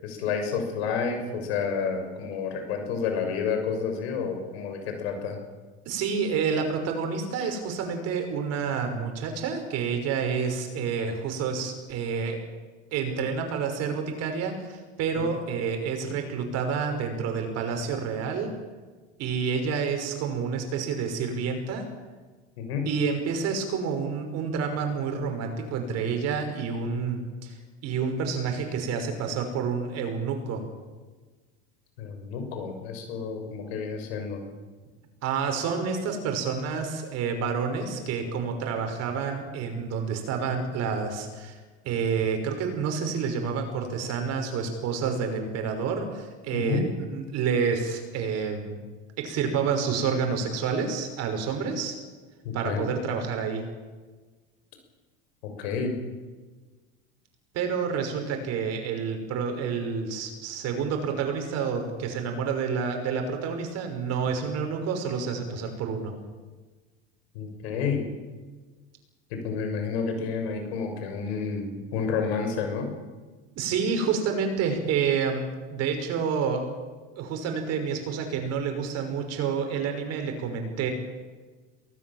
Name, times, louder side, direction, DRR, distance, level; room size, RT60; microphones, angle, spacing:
voice 1, 0.0-5.4 22.6-22.9 32.0-34.5 46.5-46.9 52.4-52.9 55.4-55.9 67.3-68.1 69.3-72.9, left 5 dB, 80° left, 5 dB, 6.4 m, -30 dB
voice 2, 5.9-12.4 12.9-18.5 19.2-21.9 22.9-27.5 27.8-30.6 35.2-41.6 41.8-46.8 47.1-48.8 49.2-52.0 52.5-53.6 57.5-66.1 73.6-75.4 75.7-76.6 77.2-80.9, right 6 dB, 55° right, 5 dB, 6.0 m, -29 dB
23.5 x 19.0 x 7.5 m, 1.3 s
supercardioid pair, 105°, 31 cm